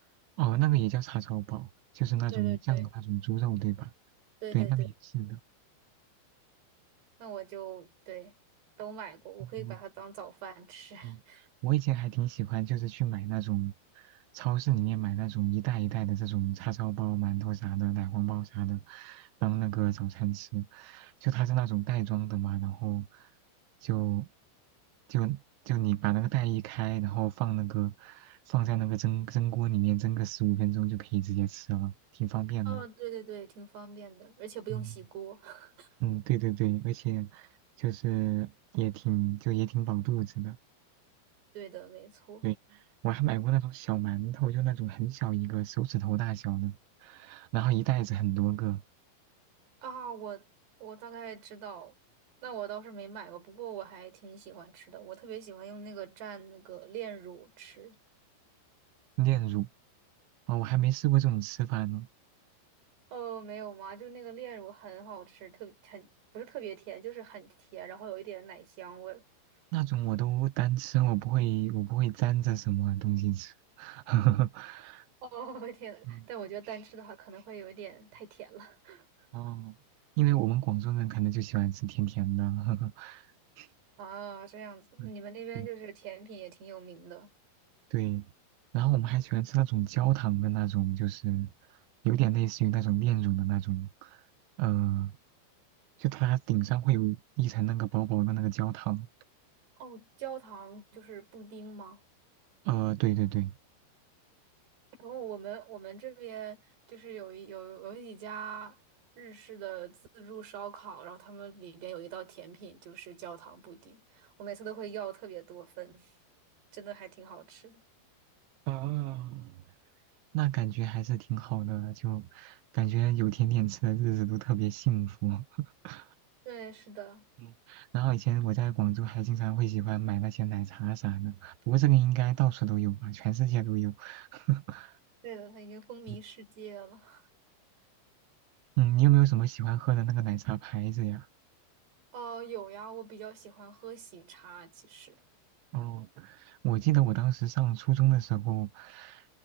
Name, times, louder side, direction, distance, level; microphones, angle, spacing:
voice 1, 0.4-1.7 1.9-3.9 4.5-5.4 9.6-9.8 11.0-11.2 11.6-23.3 23.8-24.3 25.1-25.4 25.7-32.8 34.7-34.8 36.0-37.5 37.8-40.6 42.4-42.6 43.0-48.8 59.2-59.7 60.5-62.1 69.7-75.1 76.1-76.2 79.3-79.8 80.2-83.3 83.6-83.7 85.0-85.1 85.6-85.7 87.9-88.3 88.7-91.8 92.0-94.2 94.6-95.1 96.0-99.1 102.7-103.5 118.7-119.5 120.3-126.1 127.7-134.9 138.8-141.3 145.7-149.3, right 16 dB, 90° right, 3.2 m, -29 dB
voice 2, 2.3-2.9 4.4-4.9 7.2-8.3 8.8-11.5 32.7-35.9 41.5-42.5 49.8-50.5 50.8-51.9 52.4-58.0 63.1-69.2 75.2-79.1 84.0-87.3 99.8-102.0 105.0-106.6 106.9-108.8 109.2-116.1 116.7-117.8 126.5-127.3 135.2-137.2 142.1-145.2, right 8 dB, 60° right, 5.7 m, -43 dB
omnidirectional pair, 5.4 m